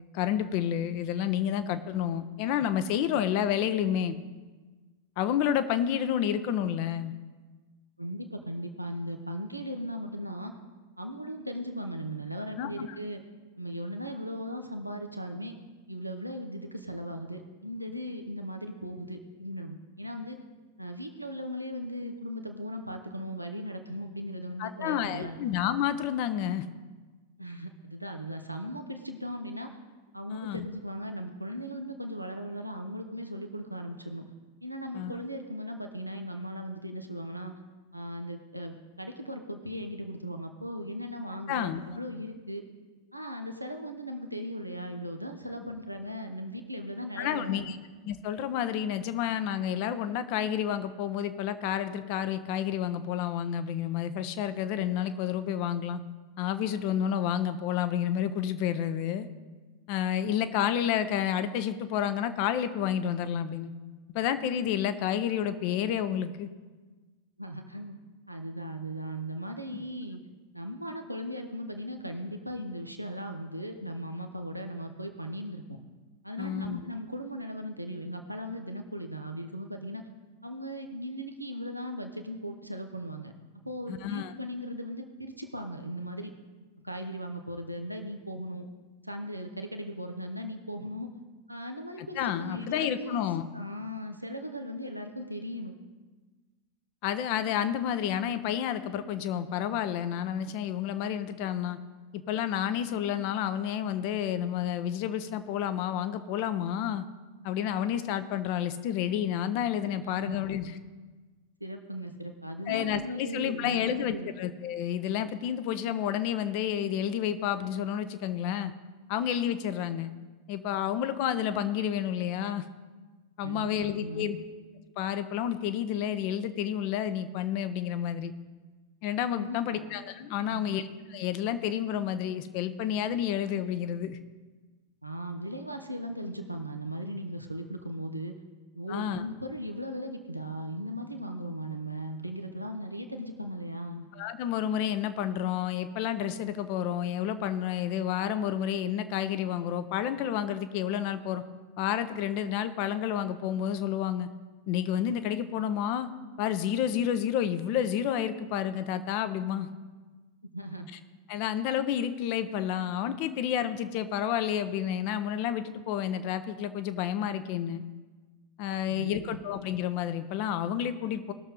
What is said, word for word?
Current bill இதெல்லாம் நீங்க தான் கட்டணும். ஏன்னா நம்ம செய்றோம் எல்லா வேலைகளையுமே. அவங்களோட பங்கீடுன்னு ஒண்ணு இருக்கணும்ல. கண்டிப்பா, கண்டிப்பா. அந்த பங்கீடு இருந்தா மட்டும் தான், அவங்களும் தெரிஞ்சுக்குவாங்க. நம்ம நிலவரம் எப்படி ஆ. இருக்கு? நம்ம எவ்வளோதான் எவ்வளோதான் சம்பாரிச்சாலுமே, இவ்வளோ இவ்வளோ இது இதுக்கு செலவாகுது. இந்த இது இந்த மாதிரி போகுது. அப்படின்னு நம்ம ஏன்னா வந்து அ வீட்ல உள்ளவங்களே வந்து குடும்பத்த பூரா பார்த்துக்கணும், வழி நடத்தணும் அப்படிங்கிறது வந்து அதான் குறைவு தானே. நான் மாத்திரம் தாங்க. அதுதான் அதுதான். சமமா பிரிச்சுக்கிட்டோம் அப்படின்னா, அவங்களும் ஆ, தெரிஞ்சுக்குவாங்க. நம்ம குழந்தைகளுமே கொஞ்சம் வளர வளர அவங்களுக்குமே சொல்லிக் கொடுக்க ஆரம்பிச்சிடணும். ஏன்னா ஆ. நான் குழந்தையா இருக்கும்போதெல்லாம் பார்த்தீங்கன்னா, எங்க அம்மாலாம் வந்துட்டு என்ன சொல்லுவாங்கன்னா, ஆ அந்த அ கடைக்கு போற தொப்பியே என்கிட்ட குடுத்துருவாங்க. அப்போ என்னென்ன அதான். வாங்கணும்? எவ்வளோ இருக்கு? ஆ அந்த செலவு வந்து நமக்கு தெரியும் இல்லையா? இவ்வளவுதான் செலவு பண்றாங்க. நம்ம வீட்ல இவ்வளோதான் ஆனா நடக்குது. நீங்க நீங்க சொல்ற மாதிரி நிஜமா நாங்க எல்லாரும் ஒண்ணா காய்கறி வாங்க போம்போது, இப்பலாம் கார் எடுத்துட்டு கார் காய்கறி வாங்க போலாம் வாங்க அப்படிங்கிற மாரி. ஃப்ரெஷ்ஷா இருக்கிறது ரெண்டு நாளைக்கு ஒரு தடவ போய் வாங்கலாம். ஆஃபீஸ் விட்டு வந்தோனே வாங்க போலாம் அப்படிங்கிற மாரி கூட்டிட்டு போயிறது. அ இல்ல காலையில க அடுத்த ஷிஃப்ட் போறாங்கன்னா, காலையில போய் வாங்கிட்டு வந்துரலாம் அப்படின்னு. இப்ப தான் தெரியுது எல்லா காய்கறியோட பேரே அவங்களுக்கு. அதுதான், அதுதான். அந்த மாதிரி நம்ம ஆனா குழந்தையா இருக்கும்போது பார்த்தீங்கன்னா, கண்டிப்பா இந்த விஷயம்லாம் வந்து நம்ம அம்மா, அப்பாவோட நம்ம போய் பண்ணியிருந்திருப்போம். அதனால ம். நமக்கு நம்ம குடும்ப நிலவரம் தெரியும். எங்க அப்பாலாம் வந்து தினக்கூலி தான். அப்படி இருக்கும்போது பார்த்தீங்கன்னா, அவங்க இன்னன்னைக்கு இவ்வளோதான் பட்ஜெட்ன்னு போட்டு செலவு பண்ணுவாங்க. அப்போ ஒரு ஆ. வீட்டு பணிங்கிறது வந்து பிரிச்சுப்பாங்க. இந்த மாதிரி காய்கறி வாங்க போறது இருந்தா நீ போகணும். சந்தை கறிக்கடைக்கு போறதா இருந்தா நீ போகணும். அ அந்த மாதிரி அதான். அப்படிதான் எல்லாருக்குமே இருக்கணும். ஆ செலவுகள் வந்து எல்லாருக்கும் தெரியணும். அது அது அந்த மாதிரி. ஆனா என் பையன் அதுக்கப்புறம் கொஞ்சம் பரவால்ல. நான் நெனச்சேன் இவங்கள மாரி இருந்துட்டான்னா, இப்பலாம் நானே சொல்லனாலும் அவனே வந்து நம்ம வெஜிடபிள்ஸ்லாம் போலாமா? வாங்க போலாமா? அப்படின்னு அவனே ஸ்டார்ட் பண்றான். List ready. நான் தான் எழுதினேன் பாருங்க அப்படின்னு. சிறப்புங்க, சிறப்பு. அ அதுதான் நான் வந்து சொல்லி சொல்லி இப்பலாம் எழுத வச்சுர்றது. இதெல்லாம் இப்ப தீர்ந்து போச்சுன்னா நம்ம உடனே வந்து இது எழுதி வைப்பா அப்படின்னு சொன்னோம்னு வச்சுக்கோங்களேன், அவங்க எழுதி வச்சுர்றாங்க. இப்ப அவங்களுக்கும் அதுல பங்கீடு வேணும் இல்லையா? அம்மாவே கண்டிப்பா. எழுதிட்டே இருக்கு. பாரு இப்பலாம் உனக்கு தெரியுதுல்ல, இது எழுத தெரியும்ல, நீ பண்ணு அப்படிங்கிற மாதிரி. இரண்டாம் வகுப்பு தான் கண்டிப்பா. படிக்கிறாங்க. ஆனா அவங்க எழுதுறாங்க. எதெல்லாம் தெரியுங்கிற மாதிரி, ஸ்பெல் பண்ணியாவது நீ எழுது அப்படிங்கிறது. ஆ விலைவாசியெல்லாம் தெரிஞ்சுப்பாங்க. அந்த மாதிரி நீங்க சொல்லிக் குடுக்கும்போது, "ஓ! ஆ, இந்த பொருள் இவ்ளோ விலை விக்குதா? இந்த மாதிரி வாங்குறோமா நம்ம?" அப்படிங்கிறதெல்லாம் நெறைய தெரிஞ்சுப்பாங்க இல்லையா? மாதம் ஒரு முறை என்ன பண்றோம்? எப்பலாம் ட்ரெஸ் எடுக்க போறோம்? எவ்வளோ பண்றோம்? இது வாரம் ஒரு முறை என்ன காய்கறி வாங்குறோம்? பழங்கள் வாங்குறதுக்கு எவ்வளோ நாள் போறோம்? வாரத்துக்கு ரெண்டு நாள் பழங்கள் வாங்க போம்போது சொல்லுவாங்க. "இன்னைக்கு வந்து இந்த கடைக்கு போனோமா, பாரு ஜீரோ, ஜீரோ, ஜீரோ இவ்ளோ ஜீரோ ஆயிருக்கு பாருங்க தாத்தா" அப்படிம்பான். ஏன்னா அந்த அளவுக்கு இருக்குல்ல இப்பல்லாம். அவனுக்கே தெரிய ஆரம்பிச்சுருச்சே பரவாயில்லையே அப்படின்னு. ஏன்னா முன்னலாம் விட்டுட்டு போவேன் இந்த டிராஃபிக்ல கொஞ்சம் பயமா இருக்கேன்னு. அ ம். இருக்கட்டும் அப்படிங்கிற மாதிரி. இப்பல்லாம் அவங்களே கூட்டிட்டு போ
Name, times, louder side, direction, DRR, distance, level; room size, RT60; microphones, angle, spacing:
voice 1, 0.1-4.2 5.2-7.1 12.6-12.9 24.6-26.6 30.3-30.7 34.9-35.1 41.5-41.8 47.2-47.8 48.0-56.0 56.4-59.3 59.9-63.7 64.1-66.5 76.4-76.8 83.9-84.3 92.0-93.4 97.0-101.8 102.1-107.0 107.4-110.8 112.7-118.7 119.1-120.1 120.5-122.6 123.4-124.4 125.0-128.3 129.0-130.8 131.1-134.2 138.9-139.2 144.2-151.4 151.8-154.3 154.7-156.1 156.4-159.7 161.3-167.8 168.6-171.3, left 10 dB, 45° left, 11 dB, 0.8 m, -30 dB
voice 2, 8.0-10.5 11.0-13.2 13.6-15.6 15.9-20.4 20.8-25.4 27.4-29.7 30.1-34.3 34.6-37.6 37.9-42.6 43.1-47.8 67.4-68.0 68.3-70.2 70.5-75.8 76.2-80.0 80.4-83.3 83.6-86.3 86.8-88.7 89.0-91.1 91.5-93.3 93.5-95.7 110.1-110.4 111.6-114.3 123.4-124.4 129.4-129.8 130.4-130.6 135.0-138.3 138.7-144.1 160.5-160.9 168.7-169.4, equal, 90° right, 5 dB, 0.9 m, -38 dB
19.0 x 6.7 x 3.8 m, 1.3 s
figure-of-eight pair, 90°, 0 cm